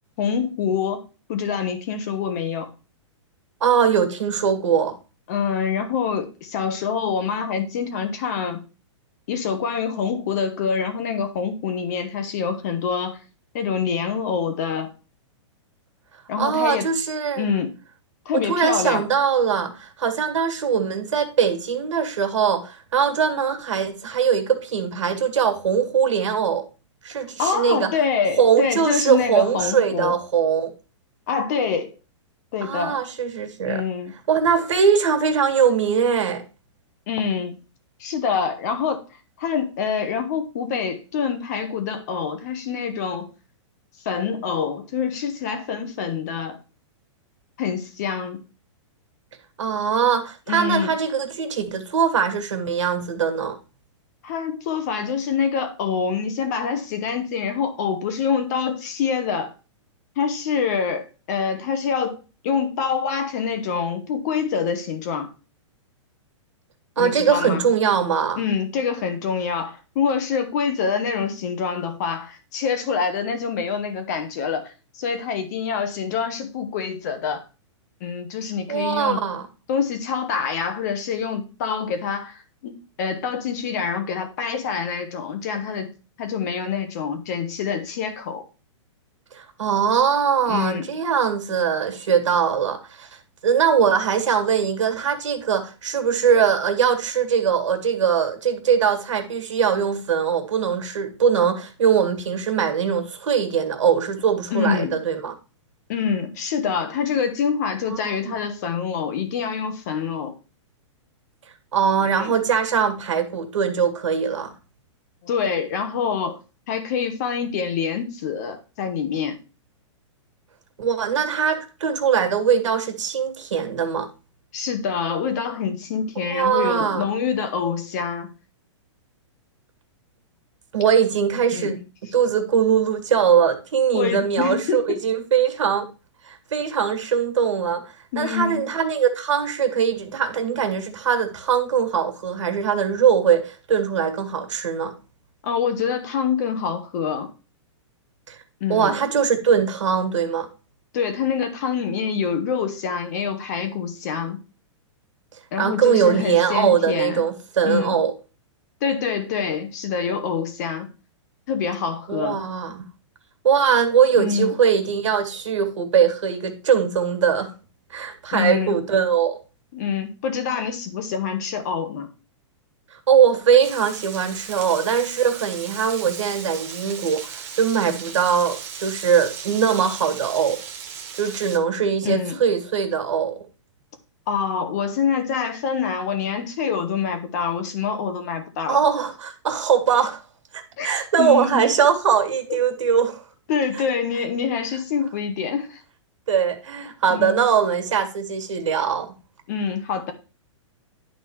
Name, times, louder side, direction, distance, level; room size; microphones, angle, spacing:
voice 1, 0.2-2.7 5.3-8.6 9.3-13.2 13.5-14.9 16.3-16.9 17.4-17.7 18.2-19.0 27.4-30.2 31.3-31.9 32.5-33.0 33.6-34.1 37.1-37.6 38.0-39.0 39.4-43.3 44.0-46.6 47.6-48.4 50.5-50.9 54.2-59.5 60.2-62.2 62.4-65.3 67.0-67.6 68.4-77.4 78.0-79.2 79.7-85.9 86.2-88.4 90.5-90.9 104.5-105.0 105.9-110.3 112.0-112.3 115.2-116.4 116.7-119.4 124.5-128.3 131.5-131.8 133.9-134.8 138.1-138.6 145.4-147.3 148.6-149.0 150.9-154.4 155.5-157.2 157.6-158.0 158.8-160.9 161.5-162.4 164.1-164.5 168.3-168.7 169.7-172.1 182.0-182.4 184.3-188.9 190.8-191.6 193.5-195.8 197.1-197.4 199.5-200.1, left 6 dB, 35° left, 1.2 m, -26 dB
voice 2, 3.6-4.9 16.4-17.5 18.3-26.7 27.0-27.9 28.4-30.7 32.6-33.8 34.3-36.4 49.6-53.6 67.0-68.4 78.7-79.5 89.3-93.1 93.4-105.3 107.9-108.4 111.7-114.5 120.8-124.1 126.3-127.1 130.7-131.8 132.1-135.9 136.3-137.8 138.2-144.9 148.3-148.4 148.7-150.5 155.6-158.1 162.1-162.9 163.4-167.5 167.9-169.4 172.9-180.6 181.2-183.4 188.7-190.2 190.5-193.2 193.7-193.8 196.3-199.1, right 7 dB, 75° right, 2.0 m, -21 dB
Frying (food), 173.6-181.6, right 7 dB, 15° right, 0.7 m, -37 dB
11.0 x 3.9 x 4.7 m
hypercardioid pair, 175°, 16 cm